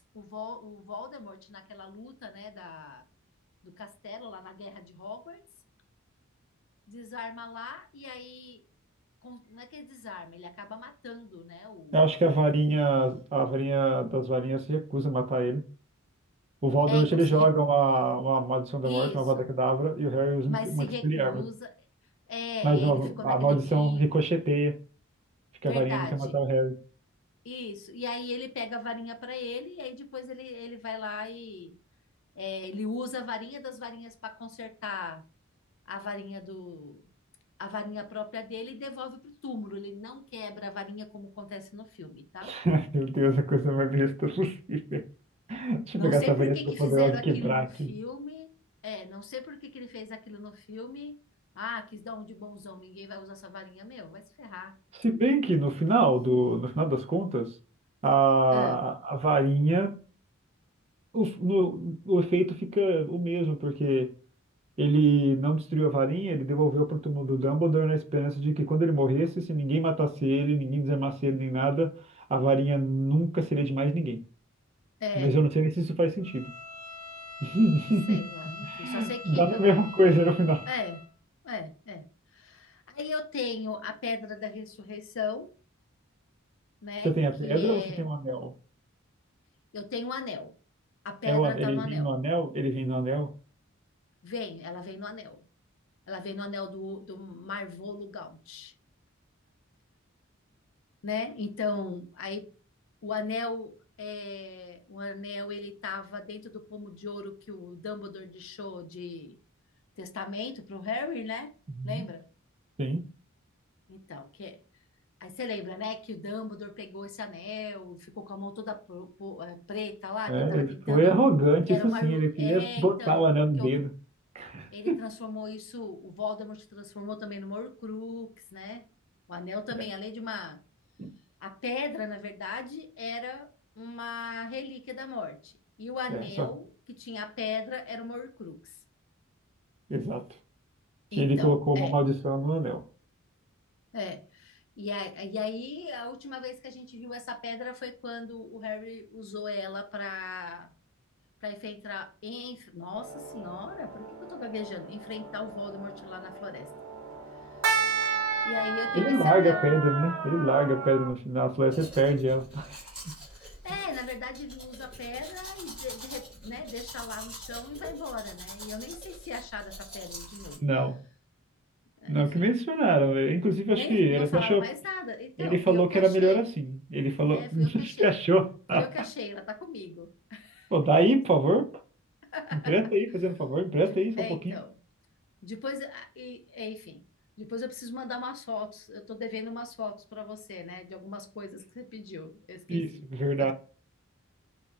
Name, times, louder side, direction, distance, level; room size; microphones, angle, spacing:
voice 1, 0.1-3.0 3.6-5.4 6.9-8.6 9.2-12.0 16.9-17.5 18.8-19.5 20.5-21.7 22.3-24.2 25.6-26.4 27.5-31.8 32.4-35.2 35.9-37.0 37.6-42.5 46.0-48.5 48.8-51.2 51.6-54.7 58.5-58.8 75.0-75.3 77.8-79.6 80.7-81.0 81.4-82.0 82.3-85.5 86.8-87.1 87.4-88.0 89.7-90.5 91.0-92.2 94.2-95.4 96.1-98.7 101.0-102.4 103.0-109.4 110.0-111.5 111.8-112.2 113.9-114.6 115.2-121.3 121.7-123.7 124.7-128.9 129.3-130.6 131.4-133.5 133.8-135.5 135.8-138.6 141.1-141.9 143.9-150.7 151.4-156.7 158.4-159.7 163.4-170.6 172.0-172.5 173.7-176.5 177.3-178.1 178.7-180.7 182.3-182.7 183.9-184.8 185.4-187.0 187.4-193.0 193.4-193.5, left 4 dB, 65° left, 0.5 m, -37 dB
voice 2, 11.9-15.6 16.6-21.4 22.6-24.7 25.6-26.8 42.4-45.0 45.5-47.9 55.0-57.5 58.0-60.0 61.1-64.1 64.8-71.9 72.2-74.2 75.1-76.5 77.4-78.2 78.6-80.6 87.0-88.5 91.3-93.3 111.8-112.0 112.8-113.0 120.3-123.9 124.4-125.0 131.0-131.1 136.1-136.5 139.9-140.2 141.2-142.8 158.9-162.8 170.6-171.0 172.1-174.6 175.4-178.8 180.7-181.7 182.5-184.3 192.7-193.5, right 2 dB, 30° right, 0.4 m, -25 dB
Bowed string instrument, 76.2-81.1, left 3 dB, 20° left, 0.8 m, -43 dB
sound 1, 152.9-161.1, right 5 dB, 80° right, 0.6 m, -33 dB
Domestic sounds home sounds, 161.7-170.6, right 1 dB, 5° right, 1.0 m, -45 dB
2.3 x 2.0 x 3.5 m
head